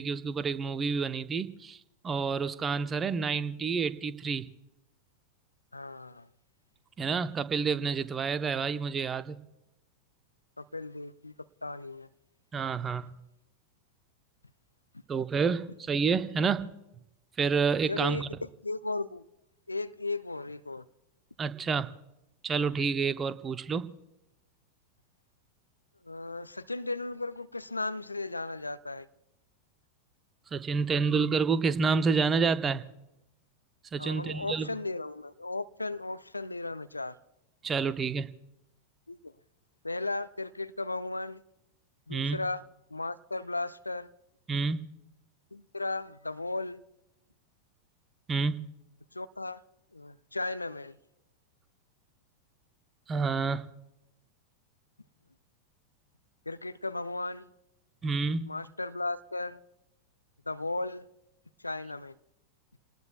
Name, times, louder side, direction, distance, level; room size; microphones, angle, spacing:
voice 1, 0.0-1.8 2.0-4.5 7.0-9.4 12.5-13.1 15.1-16.7 17.4-18.3 21.4-21.9 22.4-23.9 30.5-32.8 33.9-34.7 37.6-38.3 42.1-42.4 44.5-44.8 48.3-48.6 53.1-53.6 58.0-58.5, right 5 dB, 20° right, 0.8 m, -29 dB
voice 2, 5.7-6.3 10.6-11.3 11.6-12.1 17.9-19.3 19.7-20.9 26.0-29.1 34.0-37.2 39.1-39.3 39.8-41.4 42.1-42.6 42.9-44.1 45.5-46.8 49.1-49.6 49.9-51.0 56.5-57.5 58.5-59.6 60.5-61.1 61.6-62.1, left 2 dB, 80° left, 0.5 m, -36 dB
29.5 x 19.0 x 2.3 m
figure-of-eight pair, 90°, 0 cm